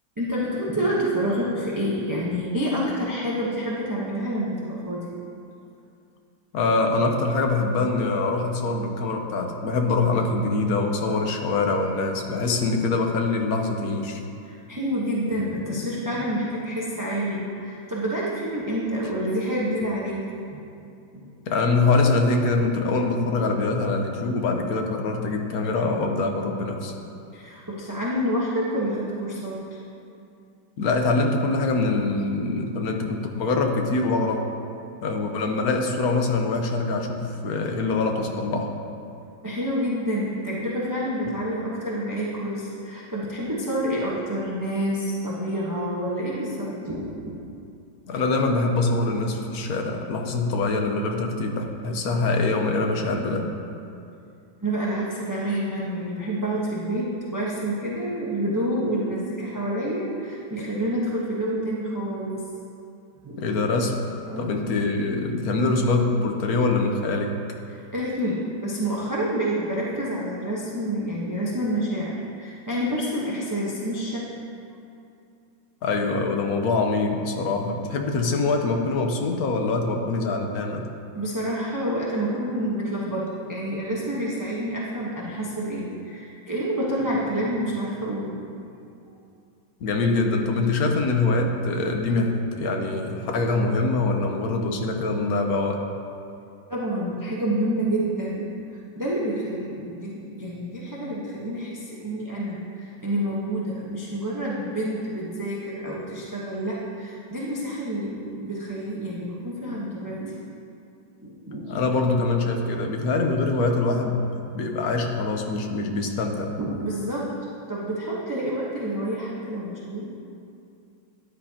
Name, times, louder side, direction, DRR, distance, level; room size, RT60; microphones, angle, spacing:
voice 1, 0.2-5.1 14.4-20.6 21.1-21.3 27.3-29.8 39.4-47.5 54.6-62.5 63.2-63.5 64.2-64.5 67.7-74.4 81.1-88.4 89.1-89.2 92.5-92.6 96.7-110.4 111.2-111.8 116.6-120.1, equal, 15° right, -6 dB, 0.7 m, -28 dB
voice 2, 6.5-14.2 21.5-26.9 30.8-34.5 35.0-38.8 48.1-53.5 63.4-64.0 64.4-67.4 75.8-80.9 89.8-95.8 111.7-114.3 114.5-116.5, left 3 dB, 60° left, 3 dB, 1.1 m, -24 dB
13.0 x 10.5 x 2.8 m, 2.6 s
omnidirectional pair, 2.1 m